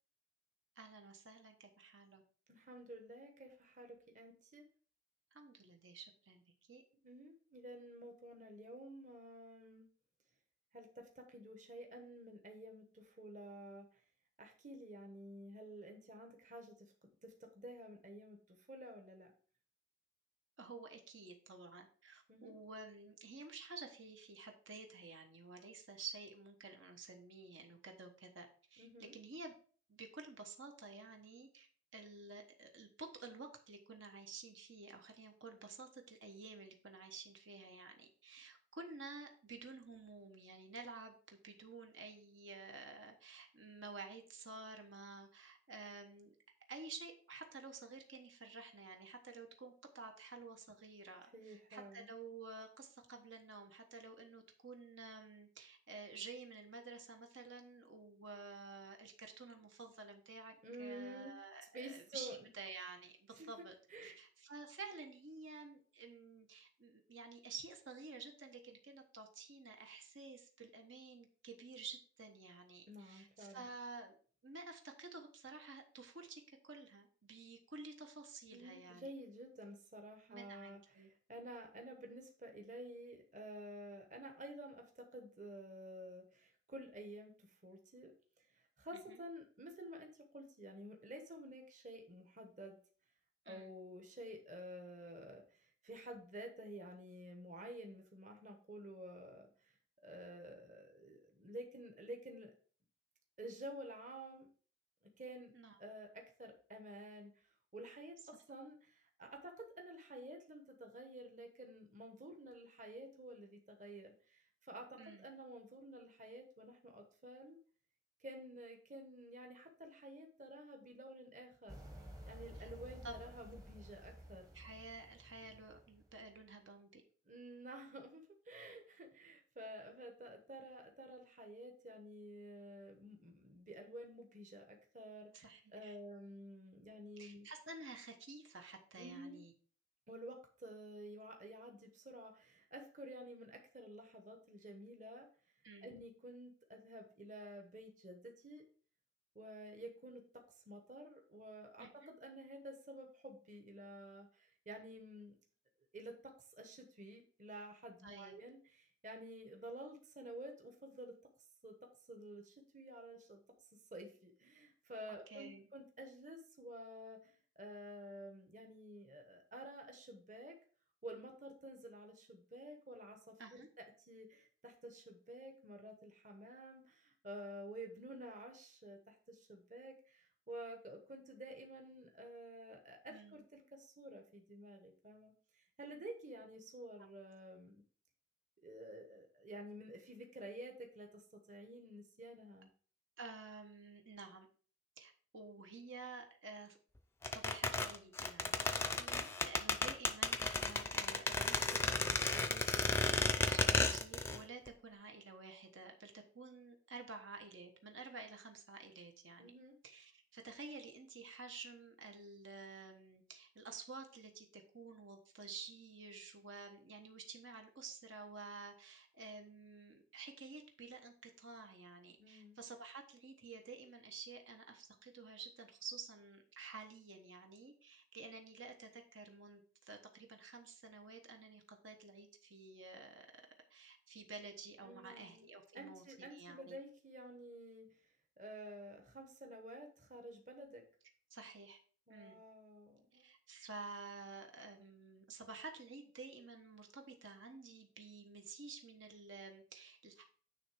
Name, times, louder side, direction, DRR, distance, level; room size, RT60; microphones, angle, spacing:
voice 1, 0.8-2.2 5.3-6.4 6.7-6.8 20.6-29.5 29.9-31.7 31.9-46.3 46.7-63.7 64.0-79.1 80.3-81.1 89.1-89.2 93.5-93.7 105.5-105.8 115.0-115.3 122.6-122.7 123.0-123.2 124.5-127.0 135.3-136.0 137.2-139.5 145.6-145.9 151.8-152.1 158.0-158.4 165.3-165.6 173.4-173.7 183.1-183.4 187.0-187.1 193.2-194.5 195.0-196.8 197.2-198.6 199.1-209.5 209.8-233.3 233.7-236.8 241.3-241.8 242.1-242.4 243.2-250.3, right 4 dB, 80° right, 4 dB, 1.2 m, -52 dB
voice 2, 2.5-4.7 7.0-9.9 10.7-14.0 14.4-16.9 17.2-19.3 22.3-22.5 28.8-29.2 51.3-52.1 60.6-61.4 61.7-62.4 63.3-64.2 72.9-73.7 78.5-88.1 88.5-92.8 93.5-99.7 100.0-102.5 103.4-104.5 105.2-105.5 105.8-107.4 107.7-117.6 118.2-121.8 122.3-124.5 127.3-137.5 139.0-139.4 140.1-145.3 145.8-148.6 149.3-150.2 150.5-155.4 155.9-161.1 161.6-161.7 162.1-163.4 163.9-170.5 171.0-187.8 188.6-191.2 191.5-192.7 198.9-199.3 209.4-209.8 222.2-222.6 234.8-235.5 235.7-238.0 238.4-240.8 242.1-243.2, right 1 dB, 40° right, 3 dB, 1.1 m, -52 dB
sound 1, 121.7-126.4, equal, 20° right, 0.9 m, -54 dB
sound 2, 197.2-204.4 204.7-204.8, left 3 dB, 15° left, 0.4 m, -34 dB
9.8 x 3.3 x 4.8 m, 0.42 s
head